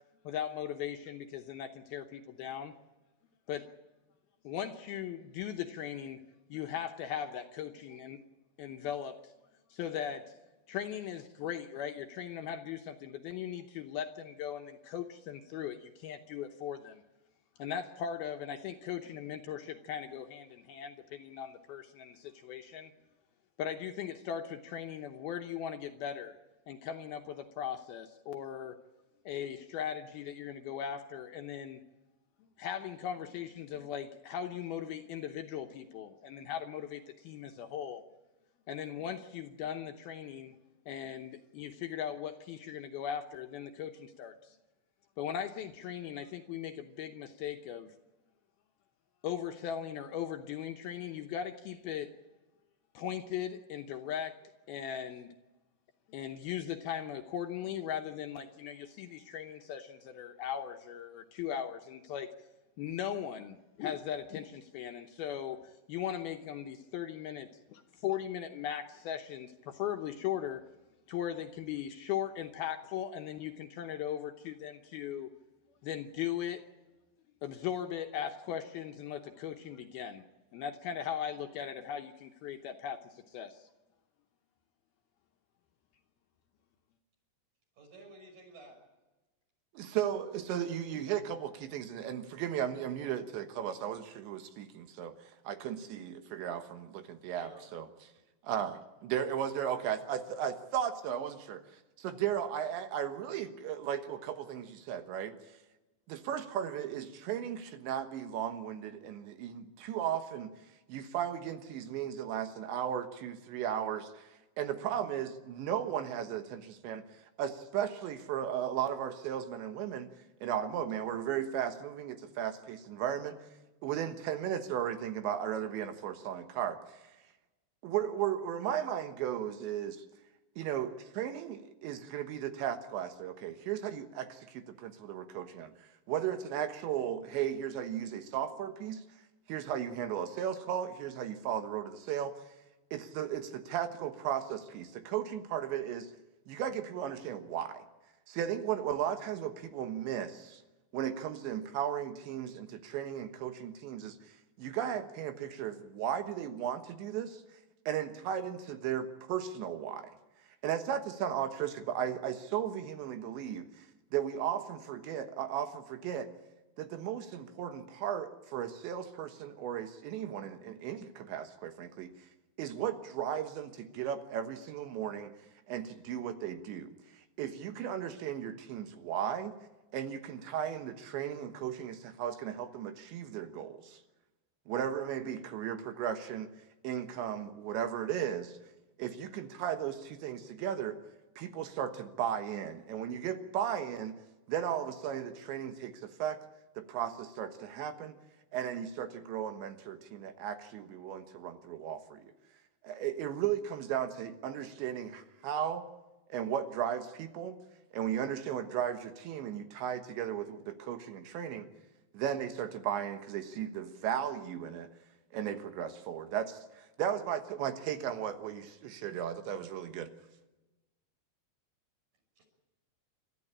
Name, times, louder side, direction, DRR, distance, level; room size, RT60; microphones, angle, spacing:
voice 1, 0.2-2.7 3.5-3.7 4.4-6.2 6.5-8.2 8.6-9.3 9.7-10.4 10.7-17.0 17.6-22.9 23.6-26.4 26.7-28.8 29.3-31.8 32.4-38.0 38.7-40.6 40.9-44.6 45.2-47.9 49.2-52.2 52.9-55.3 56.1-62.3 62.8-70.6 71.1-75.3 75.8-76.6 77.4-83.7, left 9 dB, 75° left, 5 dB, 2.5 m, -38 dB
voice 2, 87.8-88.8 97.3-97.7 222.4-222.5, right 2 dB, 50° right, 2 dB, 7.7 m, -53 dB
voice 3, 89.8-97.9 98.4-101.6 102.0-105.4 106.1-110.5 110.9-114.3 114.6-117.0 117.4-120.1 120.4-123.4 123.8-126.8 127.8-130.1 130.6-135.7 136.1-139.0 139.5-142.3 142.9-146.1 146.5-147.8 148.3-150.6 150.9-157.4 157.9-160.1 160.6-163.9 164.1-166.3 166.8-172.1 172.6-175.4 175.7-177.0 177.4-179.6 179.9-184.0 184.7-186.5 186.8-188.6 189.0-191.0 191.4-194.2 194.5-196.4 196.8-198.2 198.5-202.3 202.8-205.9 206.3-207.6 207.9-211.7 212.1-214.9 215.3-220.1, right 9 dB, 80° right, 8 dB, 3.6 m, -35 dB
29.0 x 13.5 x 8.7 m, 1.1 s
omnidirectional pair, 5.2 m